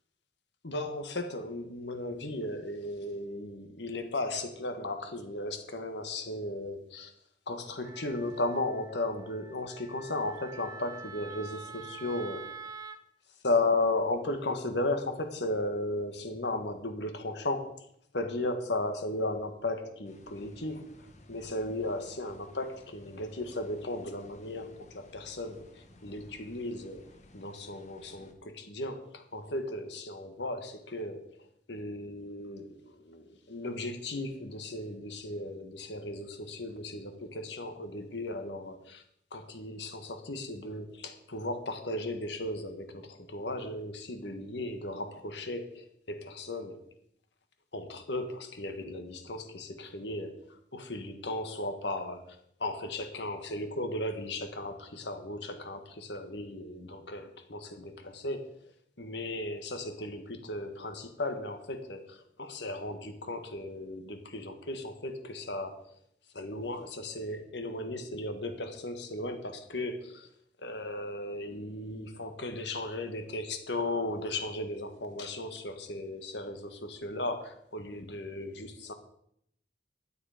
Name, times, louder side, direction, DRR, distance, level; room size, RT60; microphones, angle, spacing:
voice 1, 0.6-7.1 7.5-12.6 13.4-17.9 18.1-27.0 27.3-39.0 39.3-46.8 47.7-58.6 59.0-65.9 66.3-70.3 70.6-78.9, left 2 dB, 65° left, 7 dB, 1.6 m, -36 dB
Wind instrument woodwind instrument, 7.8-13.0, right 5 dB, 20° right, 0.6 m, -46 dB
sound 1, 20.0-28.3, left 1 dB, 40° left, 1.4 m, -57 dB
12.0 x 9.8 x 5.0 m, 0.71 s
head